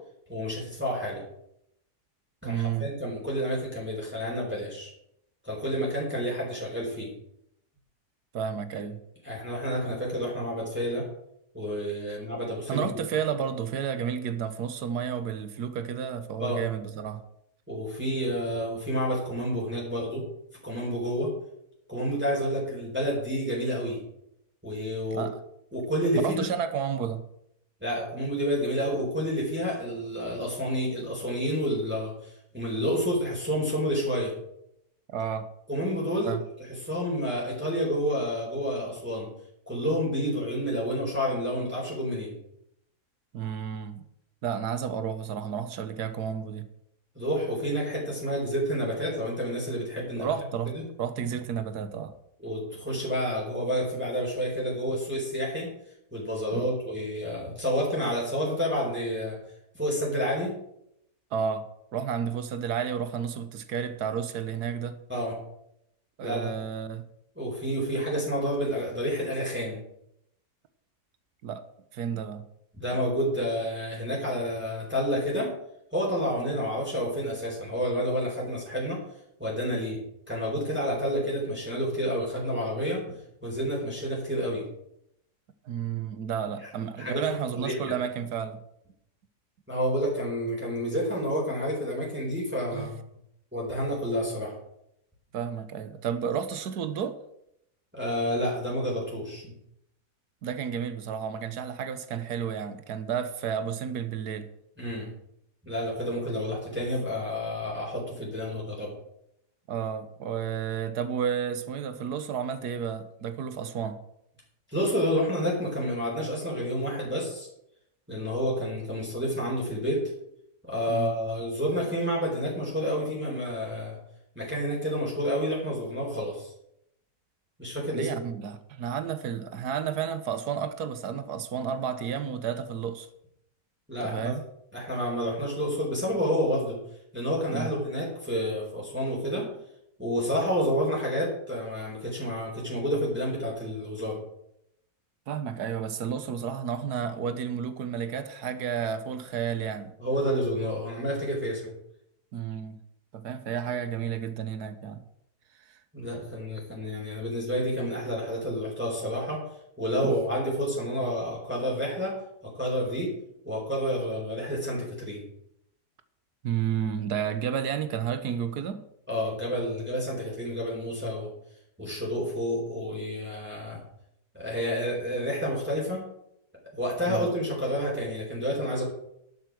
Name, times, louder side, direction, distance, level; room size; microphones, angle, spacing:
voice 1, 0.3-1.2 2.4-4.9 5.4-7.1 9.2-11.0 11.5-13.0 16.4-16.6 17.7-20.2 20.6-21.3 21.9-24.0 24.6-25.3 25.7-26.5 27.8-34.3 35.7-39.3 39.7-42.3 47.1-50.3 50.7-50.8 52.4-55.7 56.1-59.4 59.7-60.5 65.1-65.3 66.2-66.5 67.4-69.8 72.7-75.5 75.9-79.0 79.4-80.0 80.3-83.0 83.4-84.6 86.6-86.7 87.0-87.3 87.5-87.9 89.7-92.9 93.5-94.5 97.9-99.5 104.8-105.1 105.6-108.9 114.7-117.5 118.1-120.0 120.6-124.0 124.4-126.5 127.6-128.1 133.9-134.4 134.7-136.8 137.1-139.5 140.0-144.2 150.0-151.7 155.9-159.4 159.8-162.1 162.5-163.1 163.4-165.2 169.1-171.3 171.8-173.8 174.3-176.0 176.7-178.8, equal, 5° right, 4.3 m, -29 dB
voice 2, 2.4-2.9 8.3-9.0 12.7-17.2 25.1-25.4 26.2-27.2 35.1-35.5 36.2-36.4 43.3-44.0 44.4-46.7 50.2-50.7 51.0-52.1 56.5-56.6 61.3-65.0 66.2-67.0 71.4-71.6 71.9-72.4 79.7-79.8 85.6-88.6 92.7-92.9 95.3-97.2 100.4-104.5 109.7-114.0 120.9-121.1 127.9-133.1 134.0-134.4 137.5-137.7 145.3-149.9 152.3-152.8 153.1-155.0 155.7-155.8 160.0-160.1 166.4-168.8 177.1-177.3, right 8 dB, 75° right, 1.6 m, -31 dB
11.5 x 8.2 x 6.3 m
omnidirectional pair, 1.7 m